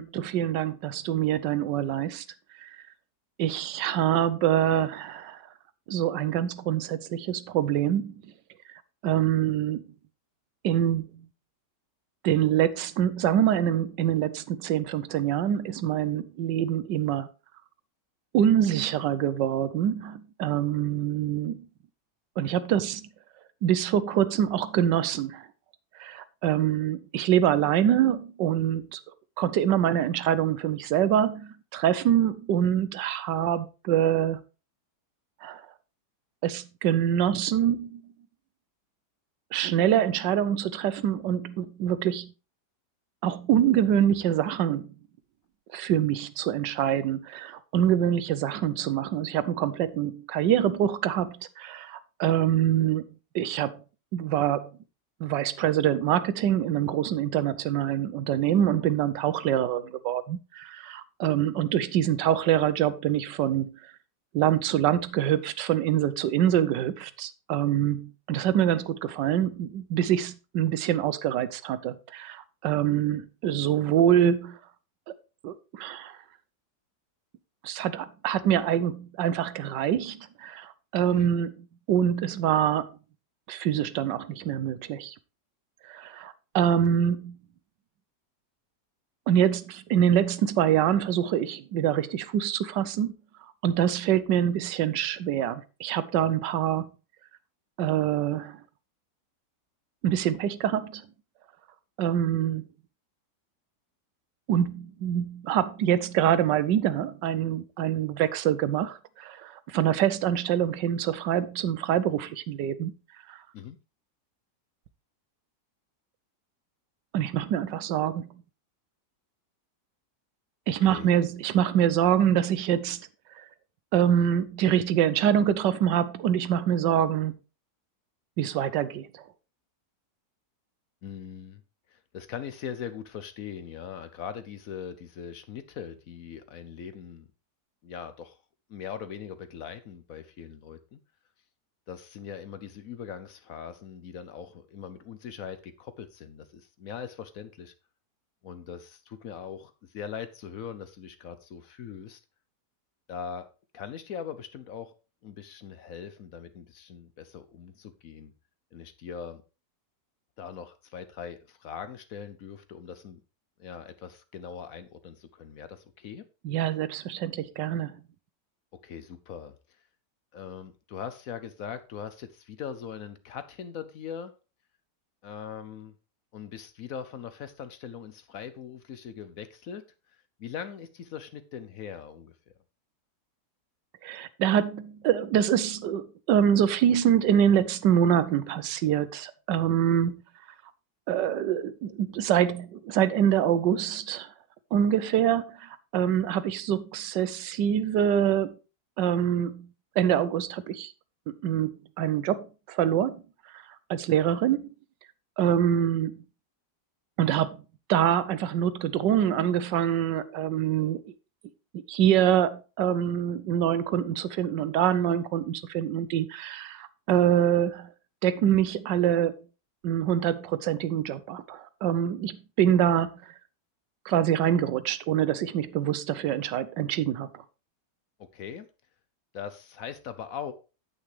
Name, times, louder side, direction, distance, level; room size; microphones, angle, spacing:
voice 1, 0.0-2.3 2.6-2.8 3.4-5.4 5.9-8.1 9.0-9.9 10.6-11.3 12.2-17.3 18.3-21.7 22.4-23.1 23.6-25.5 26.0-29.0 29.4-34.4 35.4-35.6 36.4-38.0 39.5-42.3 43.2-44.9 45.7-53.8 54.1-54.7 55.2-63.7 64.3-74.6 75.1-75.2 75.4-76.2 77.6-82.9 83.5-85.1 85.8-87.4 89.3-93.1 93.6-96.9 97.8-98.6 100.0-101.0 102.0-102.6 104.5-112.9 113.3-113.4 117.1-118.3 120.7-123.1 123.4-123.5 123.9-127.3 128.4-129.2 166.4-168.0 184.0-190.2 191.1-194.3 194.7-198.6 199.0-199.7 200.0-200.9 201.3-203.2 203.5-203.6 203.9-204.7 205.4-206.2 207.2-207.6 207.9-211.0 211.9-217.9 218.2-219.4 219.8-223.1 224.1-227.4, right 10 dB, 90° right, 1.4 m, -25 dB
voice 2, 120.7-121.1 131.0-131.6 131.9-137.3 137.8-138.4 138.7-141.0 141.9-147.7 148.4-152.2 153.1-153.5 153.7-154.9 155.2-158.3 158.7-159.4 160.4-163.2 163.6-166.2 168.7-169.5 170.3-174.3 175.2-176.0 176.3-179.8 180.4-182.3 228.3-228.7 229.3-230.5, left 8 dB, 65° left, 1.0 m, -41 dB
9.0 x 8.1 x 3.2 m
omnidirectional pair, 1.8 m